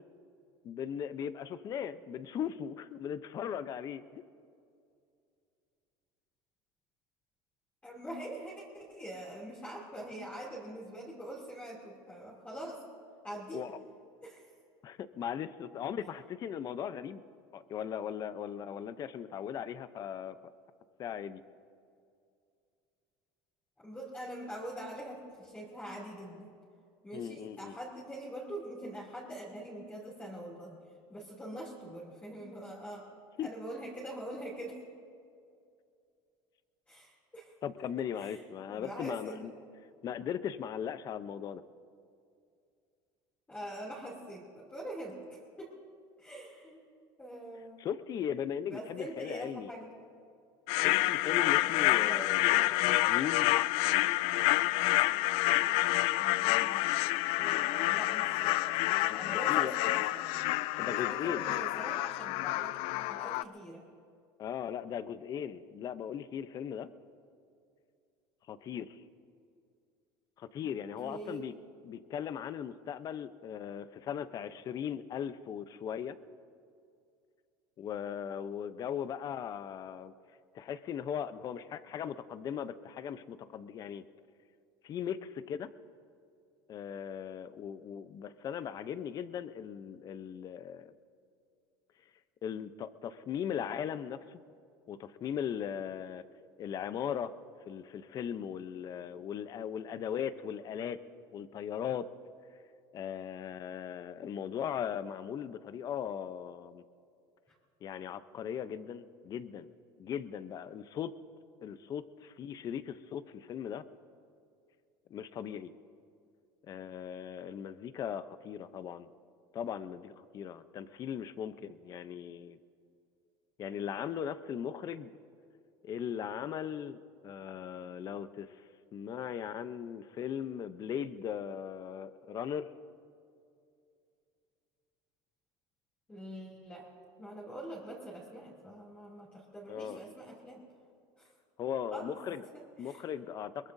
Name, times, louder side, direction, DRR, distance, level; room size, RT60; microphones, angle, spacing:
voice 1, 0.6-4.2 13.5-13.7 14.8-17.2 17.5-20.5 21.0-21.4 27.1-27.7 33.4-33.5 37.6-39.5 40.0-41.6 47.8-49.7 50.8-53.6 59.1-59.7 60.8-61.5 64.4-66.9 68.5-69.0 70.4-71.5 71.8-76.2 77.8-80.1 80.5-84.0 84.8-85.7 86.7-90.9 92.4-94.4 94.9-96.2 96.6-97.3 97.7-101.0 101.3-102.1 102.9-106.8 107.8-109.7 110.0-111.1 111.6-113.8 115.1-115.7 116.7-119.1 119.5-122.6 123.6-125.1 125.8-128.6 128.9-132.7 139.7-140.0 141.6-142.4 142.8-143.7, left 8 dB, 40° left, 14 dB, 0.7 m, -38 dB
voice 2, 7.8-12.8 13.2-13.6 14.2-14.5 23.8-26.5 27.0-30.8 31.1-33.1 33.3-34.8 36.9-39.5 43.5-45.8 46.2-46.8 47.2-47.9 48.6-50.1 52.0-52.3 56.2-56.9 57.2-58.8 59.1-60.3 60.7-63.8 70.6-70.7 71.0-71.6 136.1-136.9 137.2-140.6 141.2-141.3 141.9-143.0, right 1 dB, 15° left, -5 dB, 2.8 m, -44 dB
sound 1, 50.7-63.4, left 18 dB, 65° left, 0.3 m, -28 dB
22.0 x 22.0 x 2.7 m, 2.4 s
cardioid pair, 125°, 10 cm